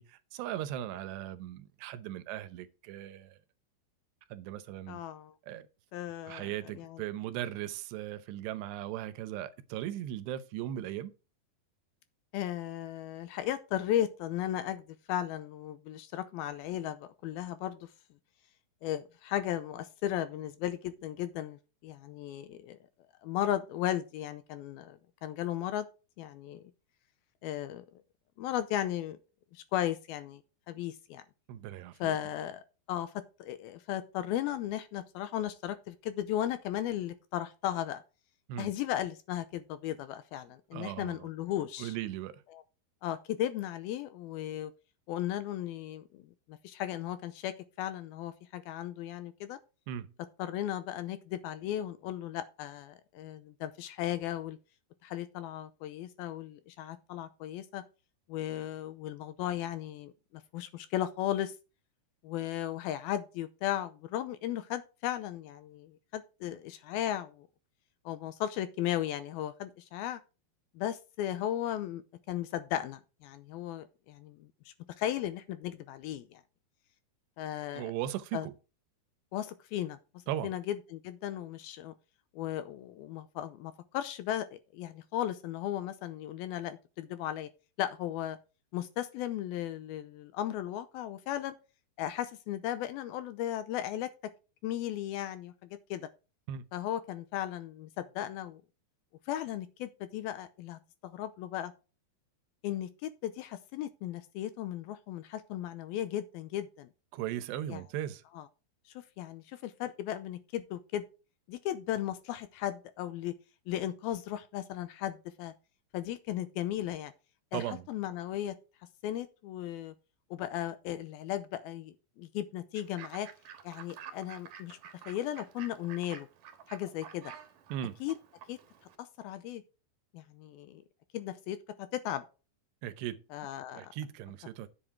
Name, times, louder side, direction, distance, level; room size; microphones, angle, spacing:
voice 1, 0.0-3.4 4.3-5.0 5.5-5.7 6.3-11.1 31.5-32.2 38.5-38.7 40.7-41.3 41.8-42.4 49.9-50.1 77.7-78.5 80.3-80.6 96.5-96.6 107.1-108.2 117.5-117.9 127.7-128.0 132.8-133.2 133.7-134.7, right 12 dB, 90° right, 3.0 m, -38 dB
voice 2, 4.9-5.3 5.9-7.0 12.3-14.8 15.1-17.9 18.8-22.8 23.2-25.9 26.2-26.6 27.4-27.9 28.4-29.2 29.5-30.4 30.7-31.2 32.0-38.0 38.6-42.0 42.5-42.6 43.0-44.7 45.1-46.2 46.5-49.6 50.4-54.6 55.0-57.8 58.3-60.1 60.5-61.6 62.2-67.5 68.1-70.2 70.8-72.0 72.3-76.4 77.4-77.9 78.3-78.5 79.3-80.0 80.4-81.9 82.3-87.5 87.8-88.4 88.7-91.6 92.0-94.1 94.6-95.5 95.9-96.1 96.7-98.6 99.3-101.7 102.6-106.9 107.7-107.8 108.3-108.5 108.9-111.0 111.5-113.3 113.7-115.5 115.9-117.1 117.5-118.5 119.0-119.9 120.3-123.3 123.6-124.8 125.1-126.3 126.7-127.3 128.0-128.2 128.5-128.6 129.0-129.6 130.1-130.8 131.1-132.2 133.3-133.9, left 12 dB, 80° left, 2.4 m, -36 dB
Fowl / Bird, 122.8-129.0, right 8 dB, 65° right, 2.6 m, -50 dB
10.5 x 7.9 x 3.7 m
omnidirectional pair, 4.8 m